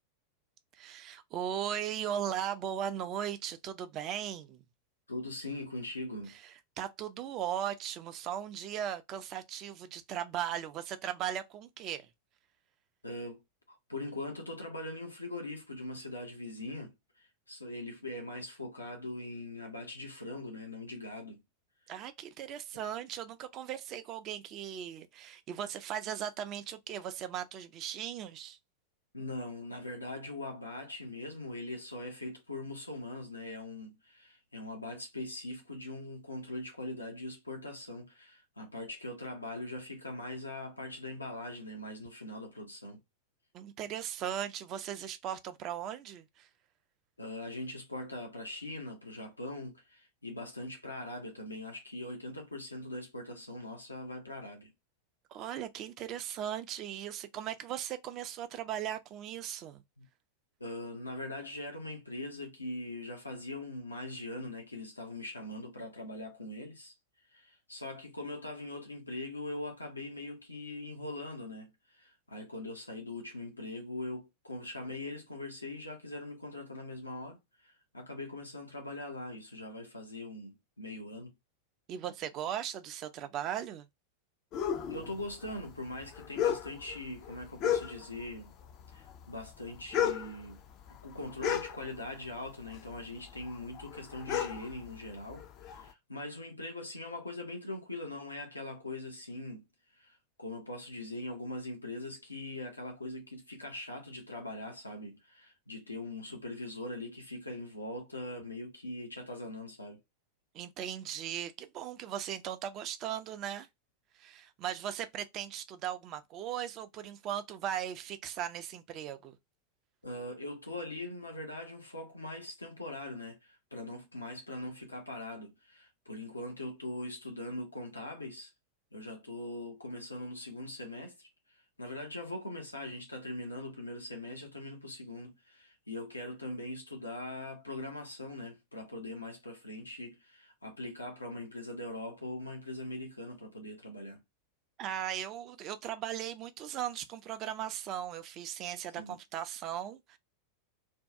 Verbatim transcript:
Oi, olá, boa noite, tudo bem? Tudo sim, e contigo. Tá tudo ótimo, só um dia cansativo de trabalho. Você trabalha com o quê? É, por enquanto, eu estou trabalhando em um frigorífico de uma cidade vizinha. Só ele é mais focado em abate de frango, né? Não de gado. Ai, que interessante, eu nunca conversei com alguém que. E você faz exatamente o quê? Você mata os bichinhos? Não, na verdade, o abate mesmo, ele só é feito por muçulmanos, né? É um, é um abate específico de um controle de qualidade de exportação. A parte que eu trabalho já fica mais a parte da embalagem, né? Mais no final da produção. Interessante, vocês exportam para onde? Ah, a gente exporta para a China, para o Japão e bastante para a Arábia também. Acho que oitenta por cento da exportação nossa vai para a Arábia. Olha, que interessante isso. E como é que você começou a trabalhar com isso? Ah, na verdade, já era uma empresa que já fazia um mais de ano, né, que eles estavam me chamando para trabalhar com eles. Só que como eu estava em outro emprego, eu acabei meio que enrolando, né? Aí quando eu saí do último emprego, eu con- chamei eles, conversei e já quiseram me contratar na mesma hora. Acabei começando a trabalhar lá. Isso já vai fazer um meio ano. E você gosta do seu trabalho? Eu tô gostando, por mais que tem bastante, como é que eu posso dizer, bastante o controle de qualidade alto, né? Então a gente tem muito questão de higiene no geral. Mas o emprego assim é uma coisa bem tranquila, não é aquela coisa assim, como eu posso dizer, em algumas empresas que é aquela coisa que fica chato de trabalhar, sabe? De ter um supervisor ali que fica em volta meio que te atazanando, sabe? Entendi. Que bom que você então está gostando, né? Mas você pretende estudar alguma coisa ou por enquanto vai fixar nesse emprego? Ah, eu tô ali, na verdade, um foco mais temporário, né? Para não, mais para não ficar parado. Por enquanto eu tô estudando contábeis, eu já tô começando no segundo semestre. Na verdade, já vou começar, a gente está terminando o primeiro semestre, já estamos indo para o segundo. E eu quero também estudar programação, né? Para poder mais para frente aplicar para uma empresa da Europa ou uma empresa americana para poder trabalhar. Ah, eu, eu trabalhei muitos anos com programação. Eu fiz ciência da computação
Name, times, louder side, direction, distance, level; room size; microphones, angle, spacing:
voice 1, 0.7-4.6 6.8-12.1 21.9-28.6 43.5-46.5 55.3-59.8 81.9-83.9 110.5-113.7 114.2-119.4 144.8-150.2, right 10 dB, 35° right, 0.4 m, -38 dB
voice 2, 5.1-6.4 13.0-13.4 13.7-21.4 22.7-22.9 29.1-43.0 47.2-54.7 60.0-60.1 60.6-66.9 67.3-81.3 84.9-88.5 88.9-90.6 91.0-99.7 99.9-110.0 120.0-128.5 128.9-144.2 149.0-149.2, left 2 dB, 80° left, 0.6 m, -41 dB
bin dog night, 84.5-88.3 88.6-92.4 92.7-95.9, left 9 dB, 35° left, 0.4 m, -34 dB
2.6 x 2.2 x 3.4 m
figure-of-eight pair, 90°, 0 cm